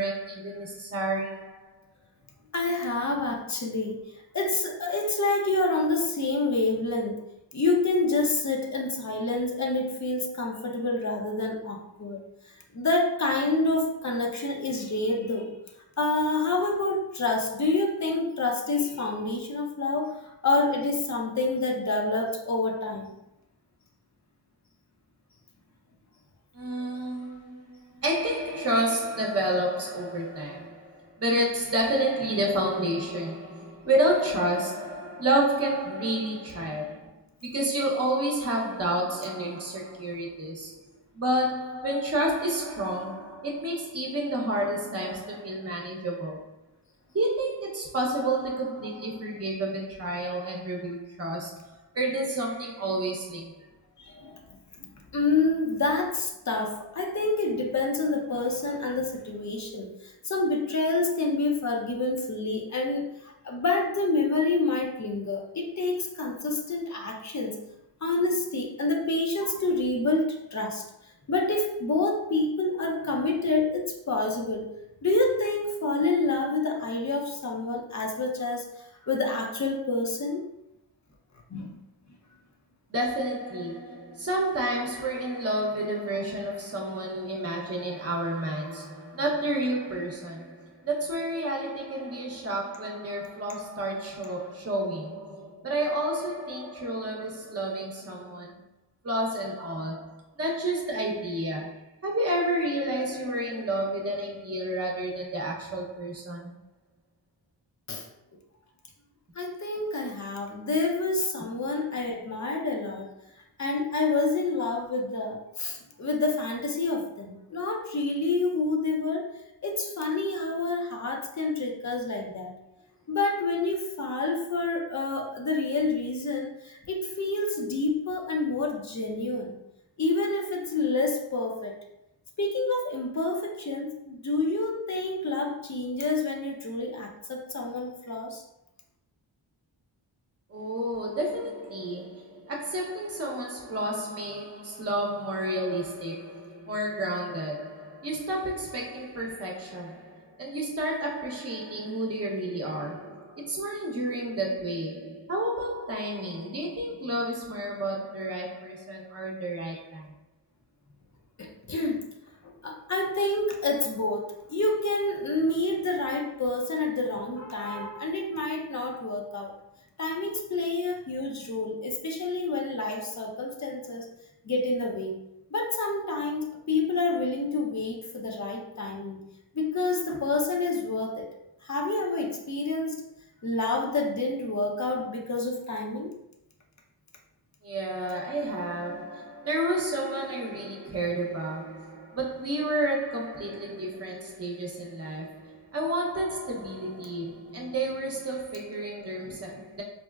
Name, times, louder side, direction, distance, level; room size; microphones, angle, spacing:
voice 1, 0.0-1.7 26.5-37.2 37.4-40.8 41.1-46.4 47.1-53.7 82.9-98.6 99.0-106.6 140.5-160.1 187.6-199.8, right 1 dB, 35° right, 0.7 m, -30 dB
voice 2, 2.5-4.0 4.3-7.2 7.5-12.2 12.7-15.5 16.0-20.2 20.4-23.1 54.0-54.4 54.8-63.0 63.4-67.5 68.0-70.8 71.3-74.6 75.0-78.7 79.1-80.4 81.5-81.8 107.9-108.1 109.4-113.1 113.6-119.3 119.6-122.6 123.1-129.5 130.0-131.7 132.4-138.4 161.4-162.0 162.4-169.5 170.0-174.1 174.4-175.2 175.5-179.2 179.5-181.3 181.6-183.0 183.4-186.1 199.2-199.4, left 3 dB, 40° left, 0.6 m, -28 dB
4.0 x 2.1 x 2.3 m
wide cardioid pair, 65°, 43 cm